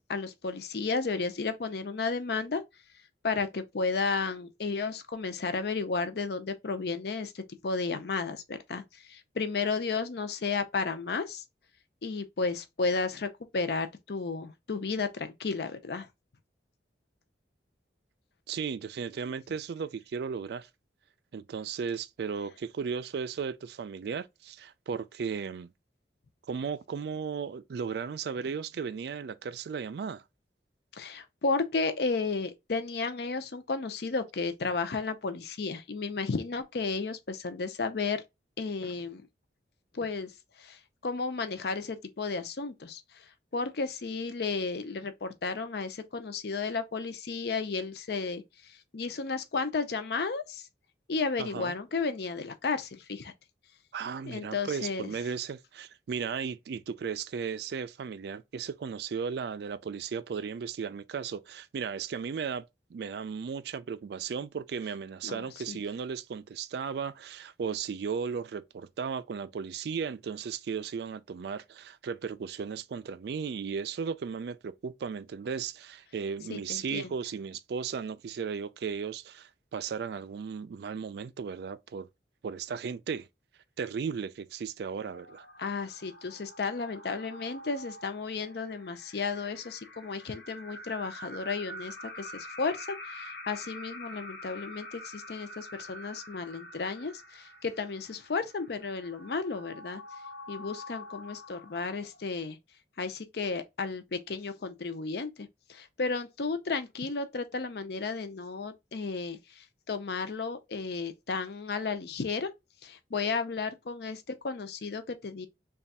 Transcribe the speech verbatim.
a los policías, deberías ir a poner una demanda para que puedan ellos comenzar a averiguar de dónde proviene este tipo de llamadas, ¿verdad? Primero Dios no sea para más y pues puedas recuperar tu, tu vida tranquila, ¿verdad? Sí, definitivamente eso es lo que quiero lograr. Entonces, pero qué curioso eso de tu familiar, porque ¿cómo, cómo lograron saber ellos que venía de la cárcel la llamada? Porque eh, tenían ellos un conocido que trabaja en la policía y me imagino que ellos pues han de saber eh, pues cómo manejar ese tipo de asuntos. Porque sí le, le reportaron a ese conocido de la policía y él se hizo unas cuantas llamadas y Ajá. averiguaron que venía de la cárcel, fíjate. Ah, mira, pues por medio de Entonces, ese, mira, y, y tú crees que ese familiar, ese conocido de la, de la policía podría investigar mi caso. Mira, es que a mí me da, me da mucha preocupación porque me no, amenazaron que si sí. yo no les contestaba o si yo los reportaba con la policía, entonces que ellos iban a tomar repercusiones contra mí y eso es lo que más me preocupa, ¿me entendés? Eh, Sí, te mis entiendo. hijos y mi esposa, no quisiera yo que ellos pasaran algún mal momento, ¿verdad? Por, por esta gente terrible que existe ahora, ¿verdad? Ah, sí, tú se está, lamentablemente se está moviendo demasiado eso, así como hay gente muy trabajadora y honesta que se esfuerza, así mismo lamentablemente existen estas personas malentrañas que también se esfuerzan, pero en lo malo, ¿verdad? Y buscan cómo estorbar este, ahí sí que al pequeño contribuyente. Pero tú tranquilo, trata la manera de no eh, tomarlo eh, tan a la ligera. Voy a hablar con este conocido que te di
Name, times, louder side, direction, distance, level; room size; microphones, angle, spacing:
voice 1, 0.1-2.6 3.2-11.4 12.0-16.1 30.9-38.2 38.6-39.2 39.9-40.3 40.6-43.2 43.5-50.7 51.1-53.3 54.2-55.1 65.2-65.8 76.5-77.1 85.6-100.0 100.5-102.6 103.0-112.5 112.8-115.5, left 4 dB, 60° left, 0.5 m, -33 dB
voice 2, 18.5-20.7 21.3-25.7 26.5-30.2 51.4-51.7 53.9-62.6 62.9-82.1 82.4-83.3 83.8-85.5, right 6 dB, 60° right, 0.3 m, -35 dB
sound 1, 85.0-102.4, left 1 dB, 75° left, 1.2 m, -46 dB
3.3 x 2.3 x 4.0 m
head